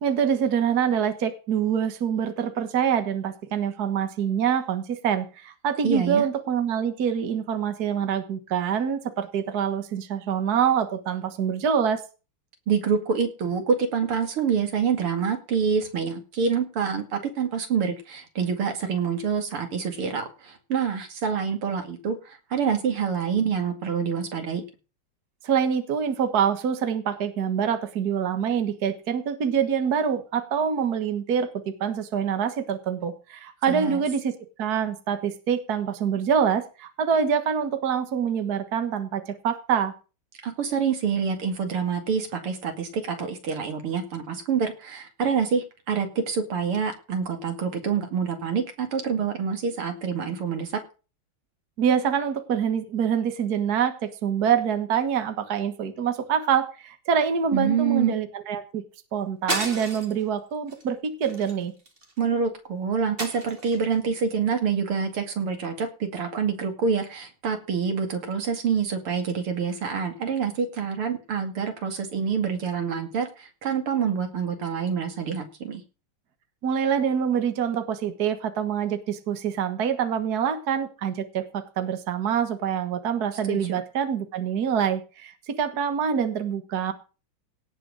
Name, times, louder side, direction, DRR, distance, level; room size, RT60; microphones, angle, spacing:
voice 1, 0.0-12.0 25.4-34.3 34.6-39.9 51.8-58.8 59.1-61.7 76.6-86.9, right 7 dB, 50° right, 9 dB, 1.8 m, -25 dB
voice 2, 5.8-6.2 12.7-24.6 33.7-34.0 40.4-50.7 57.5-58.2 62.2-75.8 83.5-83.8, right 6 dB, 90° right, 6 dB, 3.2 m, -26 dB
sound 1, 59.5-60.2 60.7-60.9 61.2-62.2 63.2-63.9, right 2 dB, 25° right, 2.4 m, -32 dB
17.5 x 6.2 x 6.3 m, 0.34 s
omnidirectional pair, 2.3 m